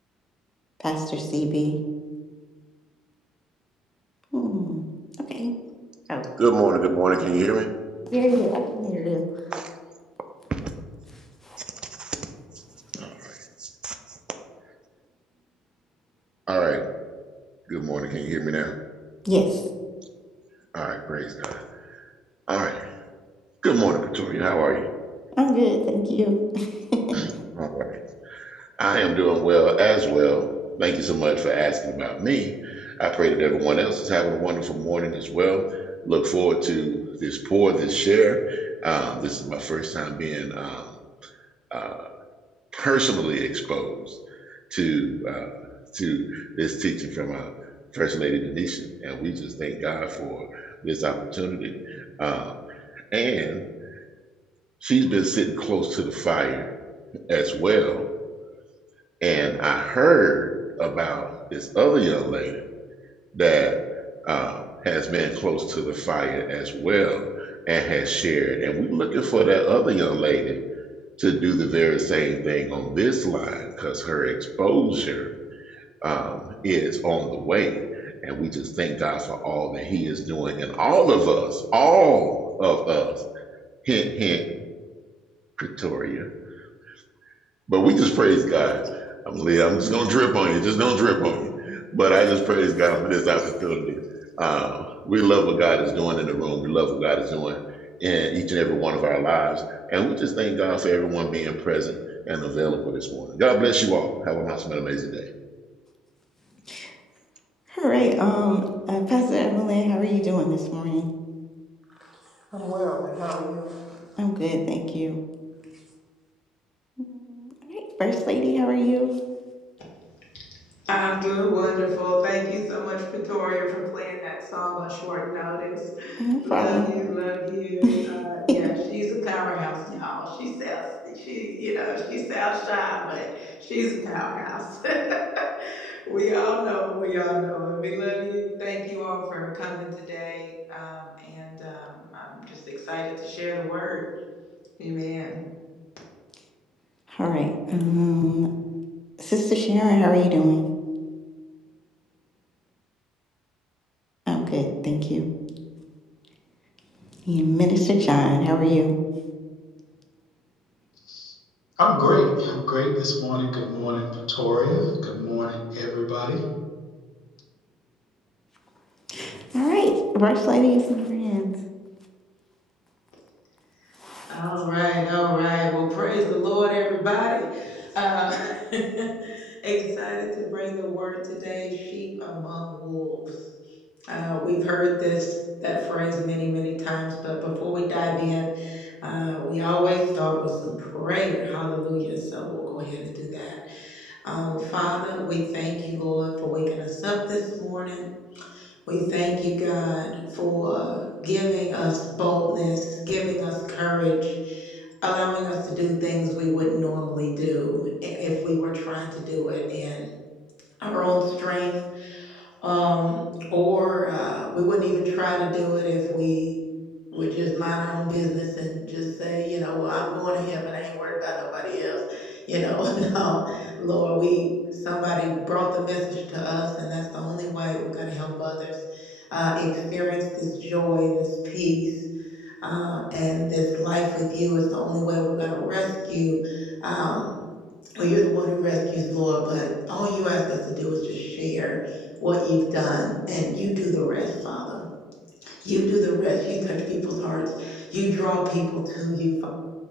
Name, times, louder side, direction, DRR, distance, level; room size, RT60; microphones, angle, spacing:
voice 1, 0.8-1.8 4.3-4.9 5.3-5.5 6.1-6.3 8.1-9.5 11.1-11.6 19.2-19.7 25.4-27.4 39.1-39.2 92.8-93.0 106.7-106.9 107.7-111.1 114.2-115.2 117.0-119.2 126.2-126.9 127.8-128.6 146.4-146.5 147.1-148.5 149.2-150.7 154.3-155.3 157.0-159.0 169.1-171.6 173.9-174.4, left 1 dB, 10° left, 3 dB, 0.6 m, -23 dB
voice 2, 6.4-7.7 9.5-9.6 10.5-10.7 12.0-12.3 13.0-14.2 16.5-16.8 17.7-18.7 20.7-22.0 22.5-22.9 23.6-24.9 27.1-27.3 27.6-28.0 28.2-30.5 30.8-40.9 41.7-42.1 42.7-45.6 45.9-47.5 47.9-52.6 52.9-53.6 53.9-54.1 54.8-56.7 57.3-58.0 59.2-60.5 60.8-62.6 63.3-63.8 64.2-70.6 71.2-75.3 75.7-83.2 83.8-84.4 85.6-86.3 86.6-86.9 87.7-88.8 89.2-94.0 94.4-97.6 98.0-102.0 102.3-105.3, right 3 dB, 35° right, 7 dB, 0.3 m, -23 dB
voice 3, 112.0-114.1 115.7-115.8, equal, 5° right, -1 dB, 1.2 m, -31 dB
voice 4, 120.8-127.8 128.2-144.0 144.8-145.4 174.3-183.5 184.1-210.1 210.8-213.2 213.5-216.6 217.1-237.3 237.9-244.8 245.4-249.5, left 1 dB, 70° left, -3 dB, 1.2 m, -26 dB
voice 5, 161.8-166.4, left 2 dB, 90° left, 0 dB, 0.6 m, -24 dB
4.8 x 2.4 x 3.6 m, 1.5 s
hypercardioid pair, 60°, 3 cm